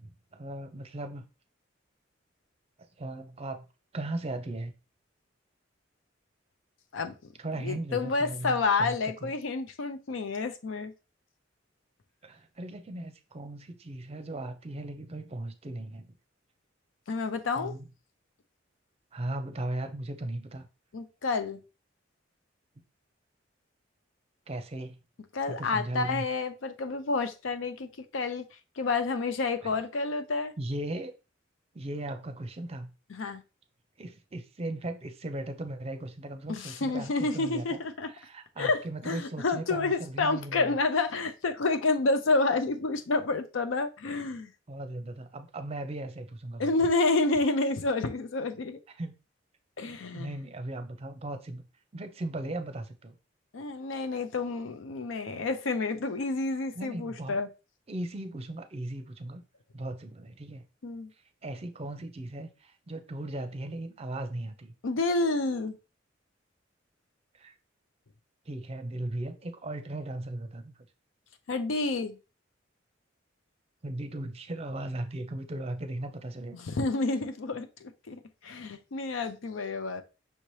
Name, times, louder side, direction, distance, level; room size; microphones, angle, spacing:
voice 1, 0.0-1.2 3.0-3.7 3.9-4.7 7.4-9.3 12.2-16.1 17.5-17.9 19.1-20.7 24.5-25.0 25.5-26.3 29.6-29.8 30.6-31.1 31.7-32.9 34.0-37.8 38.1-40.8 44.7-46.7 49.0-49.1 50.1-51.6 51.9-53.2 56.7-57.4 57.9-59.4 59.7-60.6 61.4-64.7 67.4-67.5 68.5-70.7 73.8-76.6, right 1 dB, 30° right, 0.6 m, -37 dB
voice 2, 7.6-10.9 17.1-17.7 20.9-21.6 25.3-28.4 28.8-30.5 33.1-33.4 36.5-38.1 38.6-38.8 39.0-44.5 46.6-48.8 49.8-50.3 53.5-57.5 60.8-61.1 64.8-65.8 71.5-72.2 76.5-80.0, left 3 dB, 85° left, 0.5 m, -29 dB
5.6 x 2.8 x 3.1 m
head